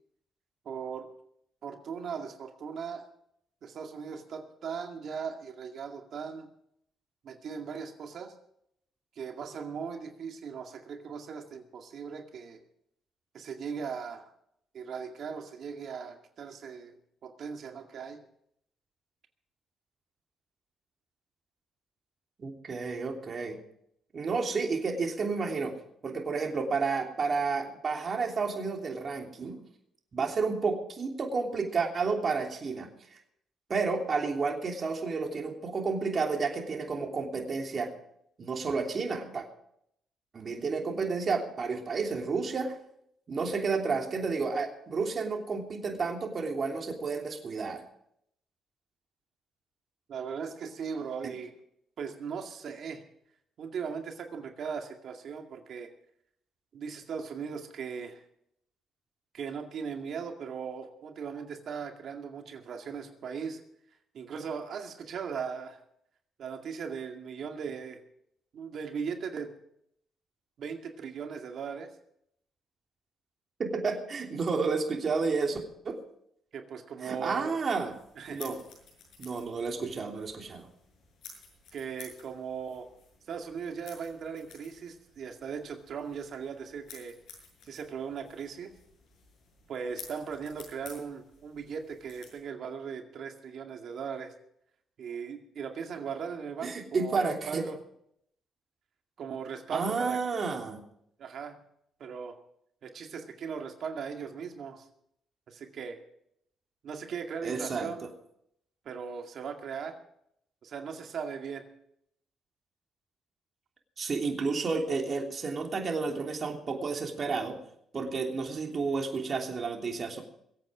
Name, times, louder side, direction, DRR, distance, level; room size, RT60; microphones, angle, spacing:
voice 1, 0.7-1.1 1.6-3.1 3.6-6.5 7.2-8.3 9.2-12.6 13.3-14.3 14.7-18.2 50.1-51.5 52.0-53.0 53.6-55.9 56.7-58.2 59.3-63.6 64.1-65.8 66.4-68.0 68.5-69.5 70.6-71.9 76.5-77.6 78.2-78.5 81.7-82.9 83.3-87.2 87.6-88.7 89.7-94.3 95.0-97.8 99.2-100.2 101.2-101.6 102.0-102.4 102.8-104.9 105.5-106.0 106.8-108.1 108.9-110.0 110.6-111.6, right 6 dB, 65° right, 4 dB, 2.2 m, -38 dB
voice 2, 22.4-23.6 24.1-25.8 26.0-29.6 30.1-33.2 33.7-37.9 38.4-39.5 40.3-42.8 43.3-47.8 51.2-51.3 73.6-75.6 75.8-76.0 77.0-77.9 78.3-78.6 79.2-80.7 96.6-97.7 99.7-100.8 107.4-107.9 114.0-117.6 117.9-120.2, right 4 dB, 45° right, 2 dB, 3.1 m, -31 dB
sound 1, 77.8-92.4, left 4 dB, 75° left, 7.2 m, -53 dB
22.5 x 8.8 x 5.0 m, 0.73 s
cardioid pair, 90°, 0 cm